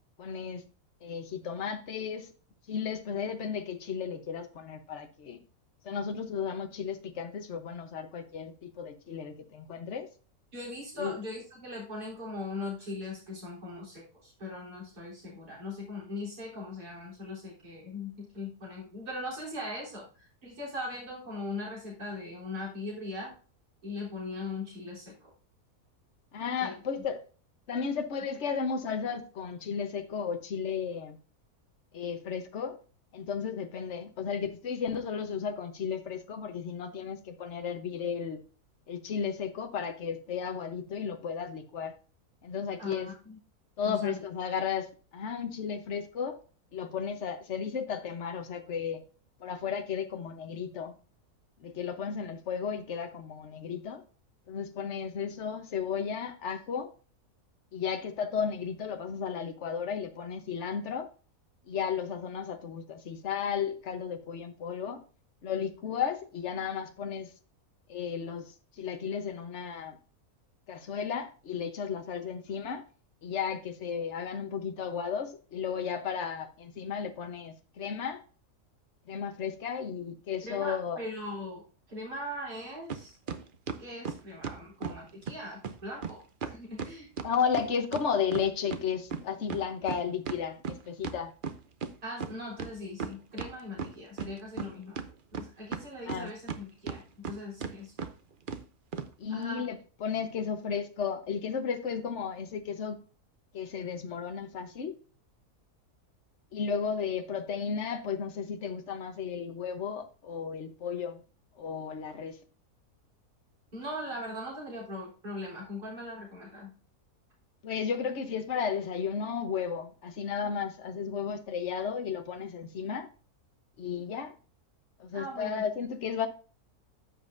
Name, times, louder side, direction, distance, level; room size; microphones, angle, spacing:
voice 1, 0.2-0.6 1.0-2.3 2.7-5.4 5.8-10.1 11.0-11.2 26.3-27.2 27.7-31.2 31.9-32.8 33.1-38.4 38.9-41.9 42.4-43.1 43.8-46.4 46.7-49.0 49.4-50.9 51.6-54.0 54.5-56.9 57.7-61.1 61.7-65.0 65.4-67.3 67.9-70.0 70.7-72.8 73.2-78.2 79.1-81.0 87.2-91.3 96.1-96.3 99.2-103.0 103.5-104.9 106.5-111.2 111.6-112.4 117.6-123.1 123.8-124.3 125.0-126.3, left 7 dB, 50° left, 1.3 m, -34 dB
voice 2, 10.5-23.3 23.8-25.3 26.6-26.7 42.8-43.4 43.8-44.2 80.4-83.2 83.8-87.1 92.0-95.0 95.3-97.9 99.3-99.6 113.7-116.7 125.1-125.6, left 2 dB, 90° right, 4.5 m, -40 dB
sound 1, 82.9-83.0 83.3-85.0 85.3-85.4 85.6-85.8 86.0-86.1 86.4-88.8 89.1-91.9 92.2-92.3 92.6-93.5 93.8-94.7 95.0-96.6 96.9-97.3 97.6-97.7 98.0-98.1 98.5-98.6 98.9-99.1, right 6 dB, 50° right, 0.6 m, -36 dB
14.0 x 5.4 x 2.6 m
omnidirectional pair, 1.6 m